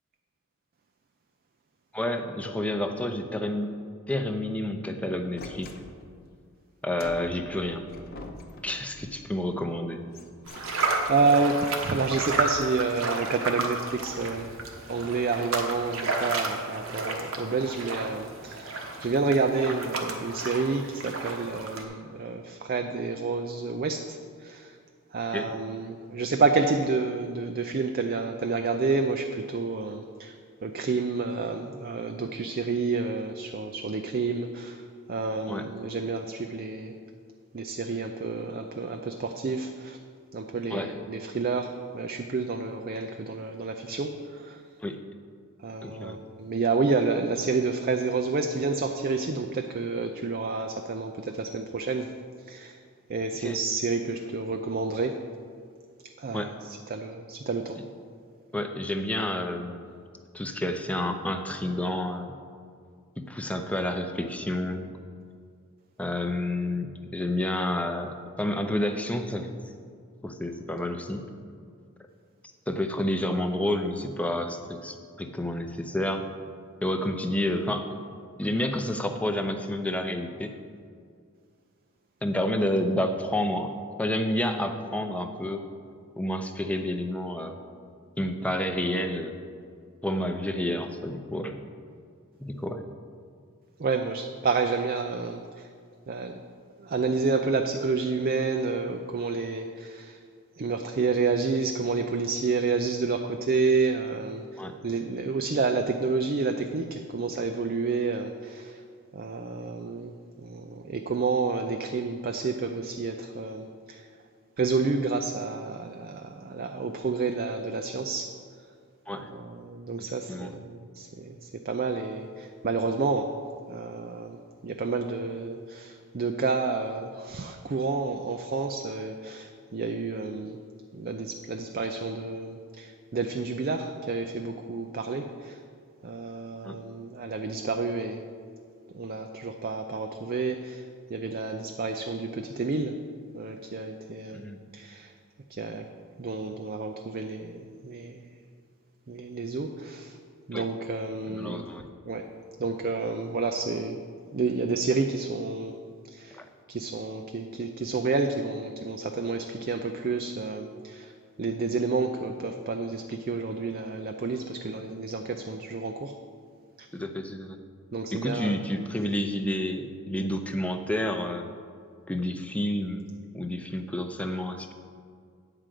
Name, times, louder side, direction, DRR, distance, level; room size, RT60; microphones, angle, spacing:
voice 1, 1.9-3.7 4.1-5.7 6.8-7.8 8.6-10.0 25.3-25.5 35.5-35.7 40.7-40.9 44.8-45.0 45.8-46.2 53.4-53.6 56.3-56.5 58.5-59.9 60.3-62.4 63.2-64.9 66.0-69.5 70.2-71.2 72.7-76.2 76.8-77.9 78.4-80.5 82.2-83.7 84.0-85.6 86.2-87.6 88.2-89.4 90.0-91.6 92.4-92.8 104.6-104.8 119.1-119.3 120.0-120.6 136.6-136.8 144.3-144.6 150.5-150.7 151.3-151.9 156.3-156.5 166.9-167.6 168.1-171.5 172.1-173.1 173.3-174.7, left 1 dB, 5° left, 6 dB, 0.6 m, -30 dB
sound 1, 5.4-6.3 7.0-9.3 10.0-11.1, left 2 dB, 45° left, 0.7 m, -45 dB
waves on coast - atmo, 10.5-21.8, right 3 dB, 70° right, 1.2 m, -32 dB
voice 2, 11.1-14.5 14.9-24.8 25.1-30.4 30.6-34.8 35.1-37.0 37.5-40.0 40.3-44.6 45.6-52.1 52.5-52.8 53.1-55.2 56.2-57.8 93.8-95.7 96.1-96.3 96.8-100.2 100.6-104.4 104.8-108.8 109.1-114.1 114.6-118.3 119.3-123.3 123.7-124.4 124.6-130.6 130.9-135.6 136.0-138.2 138.9-140.8 141.1-142.9 143.3-144.4 144.7-145.1 145.5-145.9 146.2-148.2 149.1-150.2 150.5-151.6 152.1-152.3 152.6-154.0 154.3-155.7 156.1-156.4 156.7-161.1 161.4-166.1 166.8-166.9 167.9-168.9, right 4 dB, 45° right, 5 dB, 0.4 m, -29 dB
9.2 x 5.0 x 7.5 m, 2.2 s
head